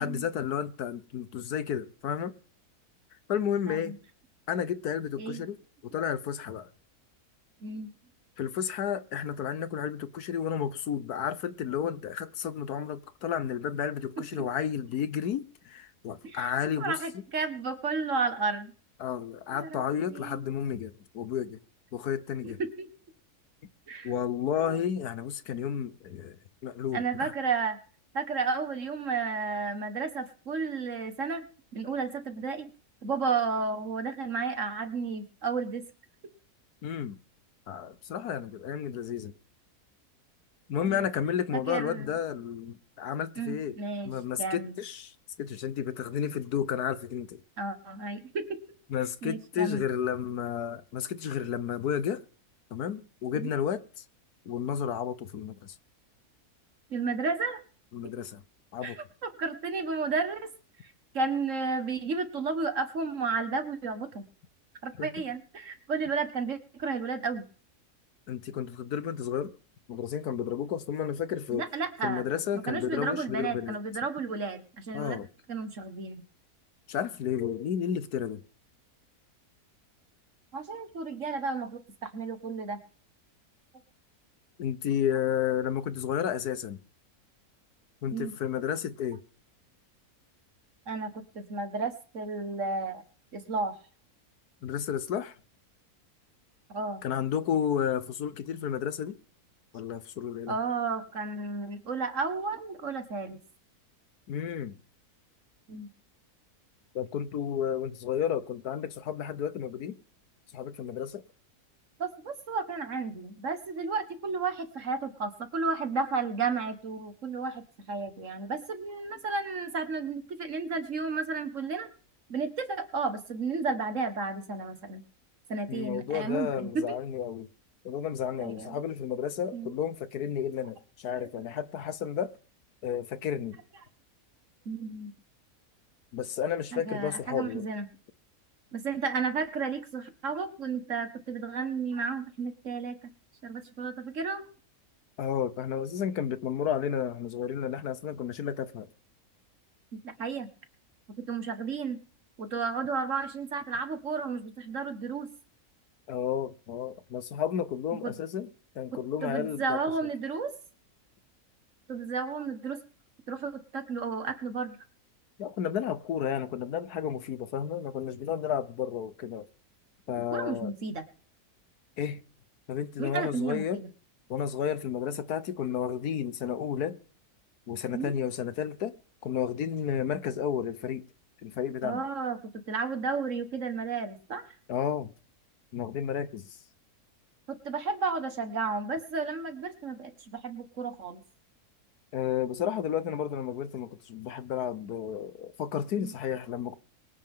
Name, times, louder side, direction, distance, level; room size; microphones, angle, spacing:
voice 1, 0.0-2.3 3.3-4.0 4.5-5.6 5.8-6.7 8.4-17.0 19.0-21.6 21.9-22.6 24.0-27.3 36.8-37.2 37.7-39.3 40.7-43.8 44.0-47.4 48.9-52.2 52.7-54.0 54.4-55.7 57.9-58.4 58.7-59.0 65.0-65.1 68.3-69.5 69.9-71.7 72.0-73.8 74.9-75.3 76.9-78.4 84.6-86.8 88.0-89.2 94.6-95.3 97.0-99.2 99.7-100.5 104.3-104.8 106.9-110.0 110.5-111.2 125.7-127.5 127.8-132.3 132.8-133.6 136.1-137.7 145.2-148.9 156.1-158.5 158.7-159.8 165.4-169.5 170.1-170.7 172.0-172.2 172.7-173.8 174.3-177.0 177.7-179.0 179.2-181.1 181.4-182.0 184.7-185.1 185.7-186.5 192.1-196.7, left 9 dB, 80° left, 1.5 m, -32 dB
voice 2, 16.8-18.7 19.5-19.8 20.1-20.4 22.4-22.9 23.9-24.2 24.6-24.8 26.9-27.8 28.1-31.4 31.7-32.7 33.0-35.8 40.8-41.1 41.5-42.1 43.4-44.1 44.4-44.7 47.6-48.6 49.2-49.8 53.4-53.5 56.9-57.6 58.8-60.5 60.8-64.3 64.8-67.5 71.5-72.2 72.7-75.2 75.5-76.2 80.5-82.8 88.1-88.3 90.9-93.0 93.3-93.8 96.7-97.0 100.5-103.4 105.7-105.9 112.0-121.9 122.3-125.0 125.5-126.9 128.4-128.8 129.5-129.7 131.1-131.3 134.7-135.1 136.7-137.9 138.7-143.1 143.4-144.4 149.9-150.5 151.3-152.0 152.4-155.3 158.0-158.1 158.9-160.5 161.9-162.8 163.3-164.8 170.3-171.0 173.0-173.9 177.9-178.2 181.8-182.4 182.7-184.4 187.5-191.2 195.9-196.1, right 4 dB, 55° right, 2.0 m, -32 dB
23.0 x 10.0 x 3.7 m
omnidirectional pair, 1.6 m